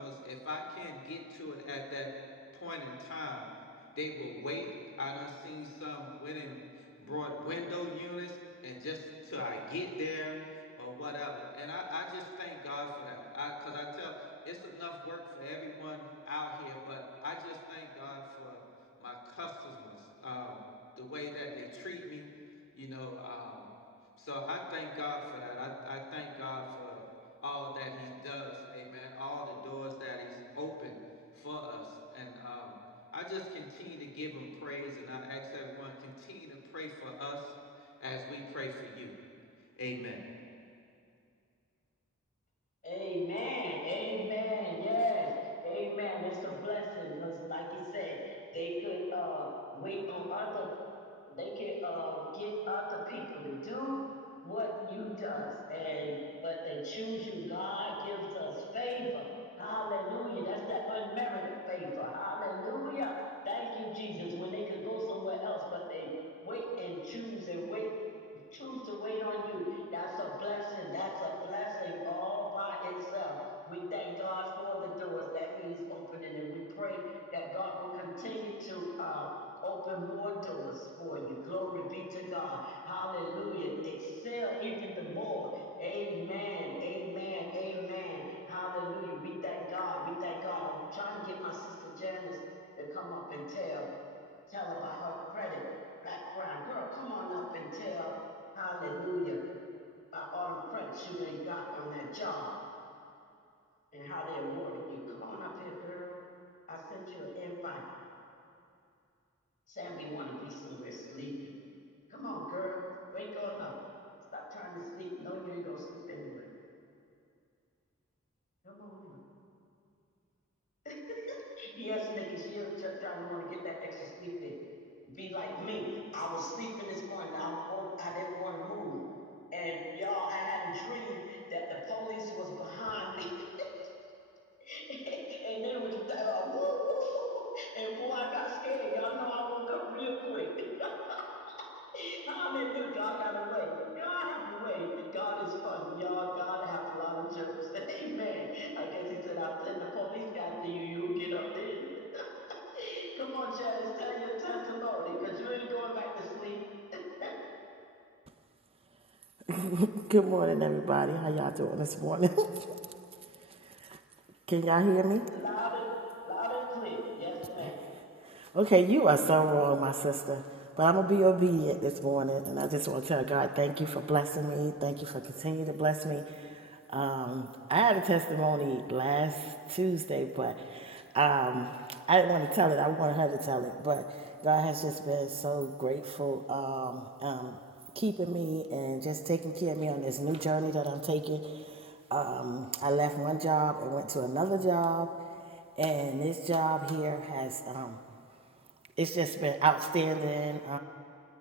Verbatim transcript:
If I can't get to it at that point in time, they will wait. I done seen some went and brought window units and just till I get there or whatever. And I, I just thank God for that. I cause I tell it's enough work for everyone out here, but I just thank God for my customers, um, the way that they treat me, you know. Um, so I thank God for that. I, I thank God for all that he does, amen, all the doors that he's opened for us. And um, I just continue to give him praise, and I ask everyone continue to pray for us as we pray for you. Amen. Amen. Amen. Yes. Amen. It's a blessing because, like you said, they could uh wait on other. They could uh get other people to do what you does, and but they choose you. God gives us favor. Hallelujah. That's that unmerited favor. Hallelujah. Thank you, Jesus. When they could go somewhere else, but they wait and choose and wait choose to wait on you. That's a blessing. That's a blessing all by itself. We thank God for the doors that he's opening, and we pray that God will continue to uh, open more doors for you. Glory be to God. Hallelujah. Excel even the more. Amen. Amen. Amen. Hallelujah. We thank God. We thank God. I'm trying to get my sister Janice to come up and tell tell about her credit background. Girl, come on up and tell, hallelujah, about all them credits you done got on that job and how they awarded you. Come on up here, girl. I sent you an invite. Sammy want to be somewhere sleeping. Come on, girl. Wake on up. Stop trying to sleep. No, you ain't going to sleep anyway. Come on up. Yes, Nikki, she is tr- trying to want to get that extra sleep in. Be like me. I was sleeping this morning. I woke. I didn't want to move. And y'all, I had a dream that the police was behind me and they was uh, woo woo. And boy, I got scared. Y'all know I woke up real quick. Hallelujah. God got a way. God have a way. God is funny. Y'all, God have a lot of jokes. Amen. I guess he said, I'll send the police after you. You'll get up then. Come on, Janice, tell your testimony because you ain't going back to sleep. Good morning, everybody. How y'all doing this morning? Can y'all hear me? Loud and, loud and clear. Yes, ma'am. Okay, you are so wrong, my sister. But I'm going to be obedient this morning. And I just want to tell God, thank you for blessing me. Thank you for continuing to bless me. Um, I had a testimony last Tuesday, but um, I didn't want to tell it. I wanted her to tell it. But God has just been so grateful. Um, um, keeping me and just taking care of me on this new journey that I'm taking. Um, I left one job and went to another job, and this job here has, um, it's just been outstanding. Um,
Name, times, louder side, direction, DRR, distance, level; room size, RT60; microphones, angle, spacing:
voice 1, 0.0-2.1 2.5-3.5 3.9-4.7 5.0-10.4 10.8-14.2 14.4-18.6 19.0-20.6 21.0-22.3 22.7-23.7 24.2-27.0 27.4-31.0 31.4-32.8 33.1-37.5 37.8-39.2 39.8-40.2, left 2 dB, 80° left, 4 dB, 3.6 m, -41 dB
voice 2, 42.8-45.3 45.6-50.7 51.3-54.0 54.4-56.2 56.4-59.3 59.6-66.1 66.4-67.9 68.5-79.3 79.6-92.4 92.8-93.9 94.5-95.6 96.0-98.2 98.5-99.4 100.1-102.6 103.9-106.2 106.7-107.8 109.7-111.5 112.1-112.8 113.1-113.7 114.3-116.5 118.6-119.2 120.8-124.5 125.1-129.0 129.5-133.3 133.6-133.7 134.6-141.5 141.9-156.6 156.9-157.4 165.3-165.8 166.2-167.8, left 1 dB, 40° left, 1 dB, 6.3 m, -37 dB
voice 3, 159.5-162.5 163.9-164.0 164.5-165.2 168.3-170.4 170.8-181.8 182.1-187.6 188.0-195.1 195.8-198.0 199.0-200.8, right 3 dB, 30° right, 8 dB, 0.9 m, -29 dB
29.0 x 20.0 x 9.6 m, 2.5 s
head